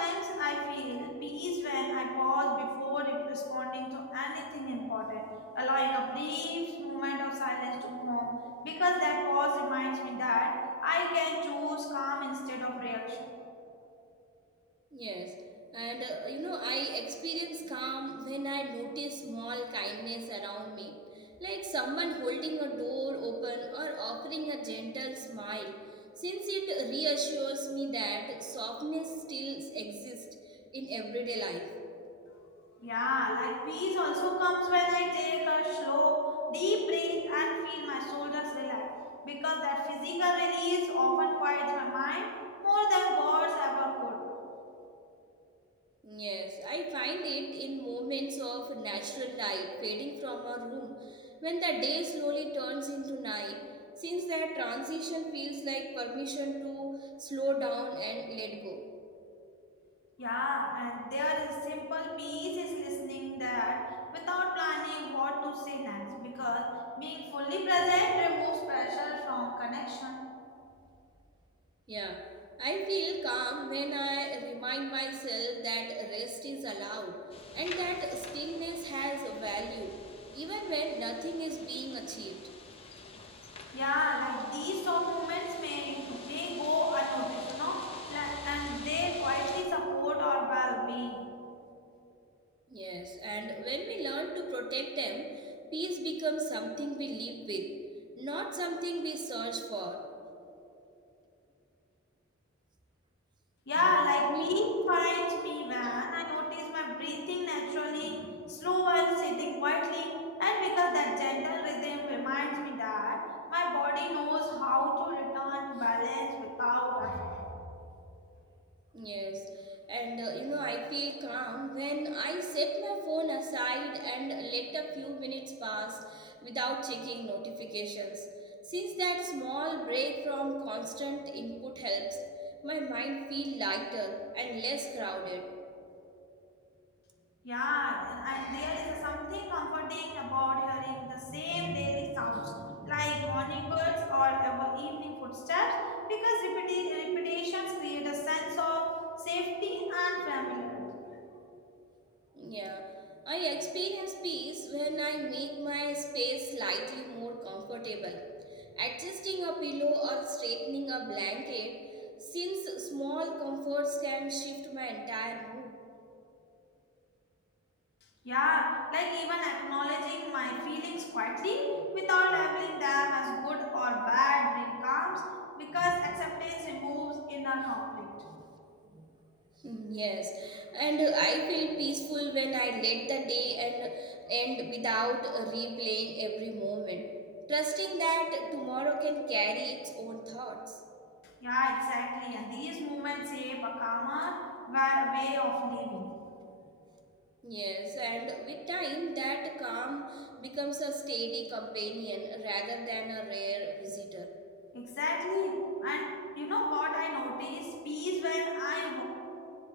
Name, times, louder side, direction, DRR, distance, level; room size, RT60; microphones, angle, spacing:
voice 1, 0.0-5.3 5.5-13.3 32.8-39.0 39.2-42.4 42.6-44.2 60.2-70.2 83.7-91.3 103.7-117.5 137.4-142.5 142.9-150.8 168.2-175.3 175.6-178.1 191.4-196.1 204.7-209.0, left 2 dB, 55° left, 3 dB, 1.2 m, -31 dB
voice 2, 14.9-15.4 15.7-25.8 26.2-31.7 46.0-53.6 54.0-58.8 71.9-72.2 72.6-77.2 77.5-80.0 80.3-82.4 92.7-97.7 98.2-100.0 104.3-104.6 105.8-105.9 118.9-128.3 128.7-132.2 132.6-135.5 141.3-141.9 142.3-143.1 152.3-152.9 153.3-158.2 158.5-162.0 162.3-165.8 178.3-178.4 178.9-179.1 179.6-187.1 187.5-190.8 197.4-204.3, right 2 dB, 20° right, 5 dB, 0.6 m, -35 dB
sound 1, 77.3-89.6, left 3 dB, 30° left, 0.9 m, -48 dB
16.5 x 7.6 x 3.4 m, 2.9 s
head